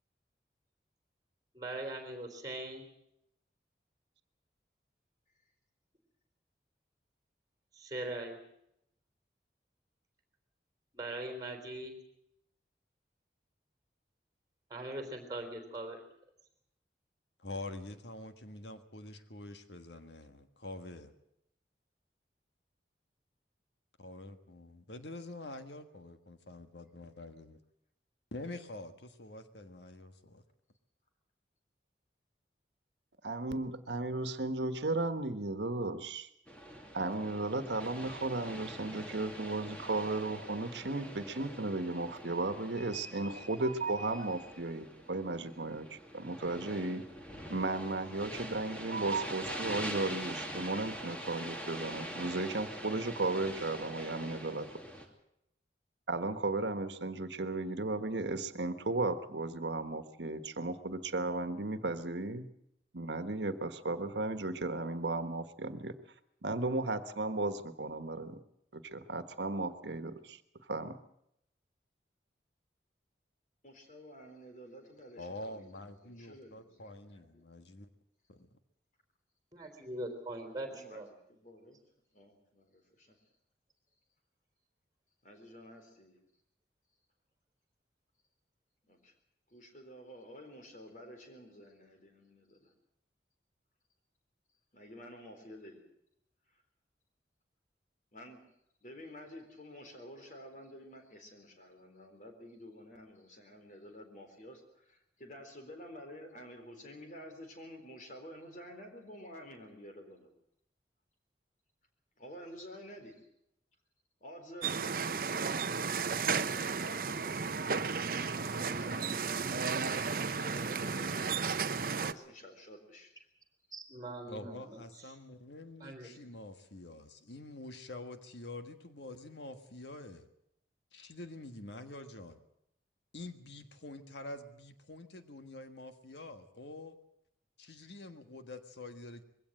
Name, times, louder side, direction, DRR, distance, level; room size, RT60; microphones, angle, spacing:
voice 1, 1.5-2.8 7.7-8.4 10.9-12.0 14.7-16.0 79.5-81.1 123.7-124.8 125.8-126.1, right 1 dB, 20° right, 5 dB, 3.6 m, -41 dB
voice 2, 17.4-21.1 24.0-27.6 28.3-30.4 75.2-77.9 78.3-78.5 124.3-130.3 130.9-132.4 133.1-137.0 137.6-139.2, left 2 dB, 75° left, 8 dB, 1.5 m, -46 dB
voice 3, 33.2-36.3 36.9-47.0 47.5-54.7 56.1-62.5 62.9-65.9 66.4-68.4 68.7-70.4 70.7-71.0, right 2 dB, 80° right, 10 dB, 1.4 m, -35 dB
sound 1, 36.5-55.1, equal, 5° left, 2.5 m, -44 dB
voice 4, 73.6-77.4 80.4-81.0 81.3-81.8 82.1-83.2 85.2-86.2 88.8-89.1 89.5-92.7 94.7-95.8 96.5-96.6 98.1-98.4 98.8-110.3 112.2-113.3 114.2-116.2 116.8-119.8 120.4-121.5 122.0-123.1, equal, 45° left, 4 dB, 4.1 m, -51 dB
sound 2, 114.6-122.1, right 5 dB, 50° right, 0.7 m, -33 dB
22.0 x 17.0 x 7.7 m, 0.77 s
head